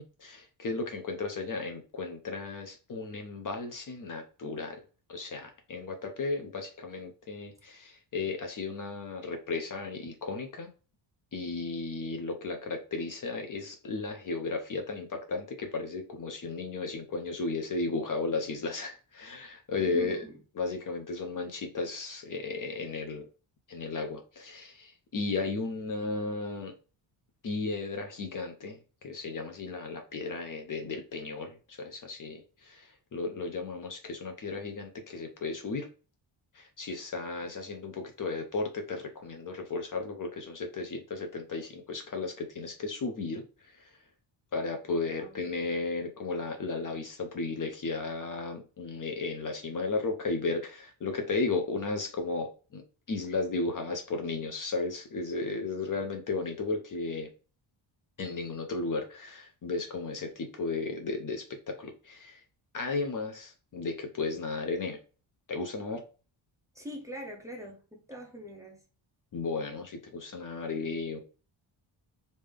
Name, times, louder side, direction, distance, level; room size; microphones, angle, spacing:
voice 1, 0.0-4.8 5.1-10.7 11.3-20.2 20.6-23.3 23.7-26.7 27.4-28.8 29.0-35.9 36.5-43.9 44.5-57.3 58.2-62.4 62.7-65.0 65.5-66.0 69.3-71.2, left 3 dB, 45° left, 0.6 m, -34 dB
voice 2, 19.8-20.4 45.2-45.5 66.7-68.8, equal, 5° right, 0.8 m, -43 dB
3.3 x 2.7 x 3.5 m
wide cardioid pair, 160°, 48 cm